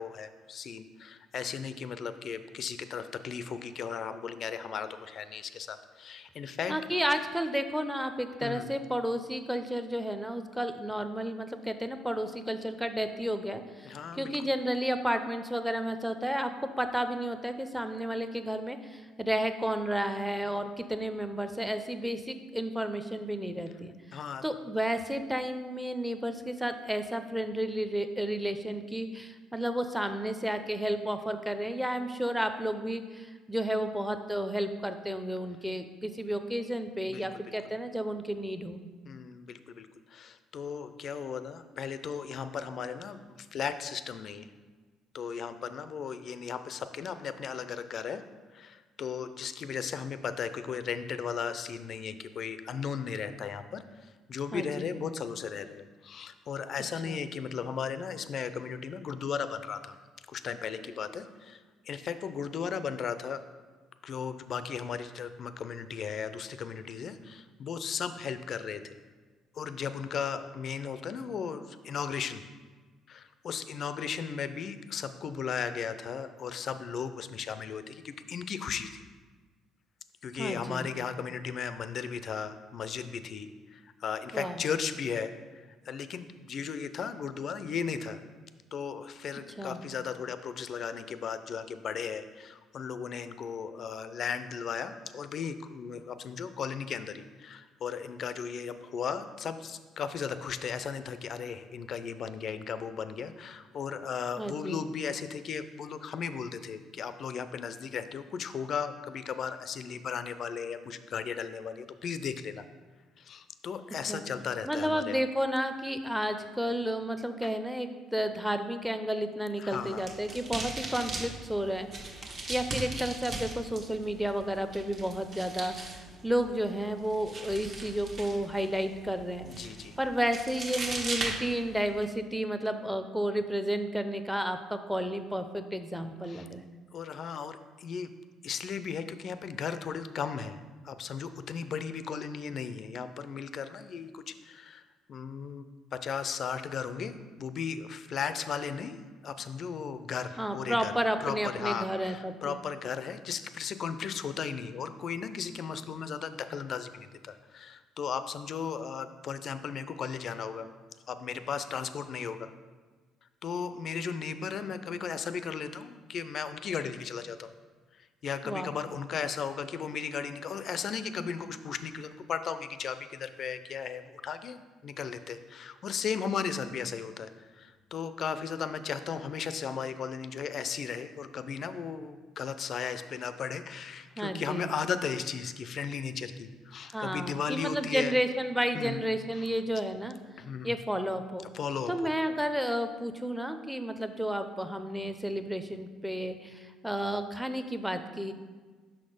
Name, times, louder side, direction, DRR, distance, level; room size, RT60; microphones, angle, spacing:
voice 1, 0.0-6.8 8.4-8.7 13.8-14.4 24.1-24.4 37.1-37.5 39.1-44.5 45.1-48.2 48.5-60.0 60.3-63.4 64.0-68.8 69.5-72.4 73.1-79.0 80.2-88.2 88.7-112.6 113.2-115.2 117.4-117.5 119.6-120.1 129.4-130.0 136.2-136.5 136.9-138.1 138.4-140.6 140.8-145.6 145.9-150.9 151.2-160.7 161.1-162.5 163.4-167.5 168.0-188.2 188.7-189.0 189.3-189.5 190.4-190.7 191.5-192.1, left 6 dB, 55° left, 11 dB, 0.4 m, -36 dB
voice 2, 6.7-13.9 14.2-23.9 24.4-38.8 54.5-54.9 57.1-57.2 80.4-80.9 84.3-84.6 89.6-89.8 104.4-104.8 114.1-114.2 114.7-122.2 122.5-129.5 130.0-136.7 150.4-152.5 168.4-168.7 184.2-184.7 186.8-190.2 190.6-191.5 191.9-198.3, equal, ahead, 8 dB, 0.6 m, -32 dB
sound 1, 119.7-132.0, right 2 dB, 50° right, 1.2 m, -39 dB
5.8 x 4.3 x 5.0 m, 1.4 s
supercardioid pair, 70°, 0 cm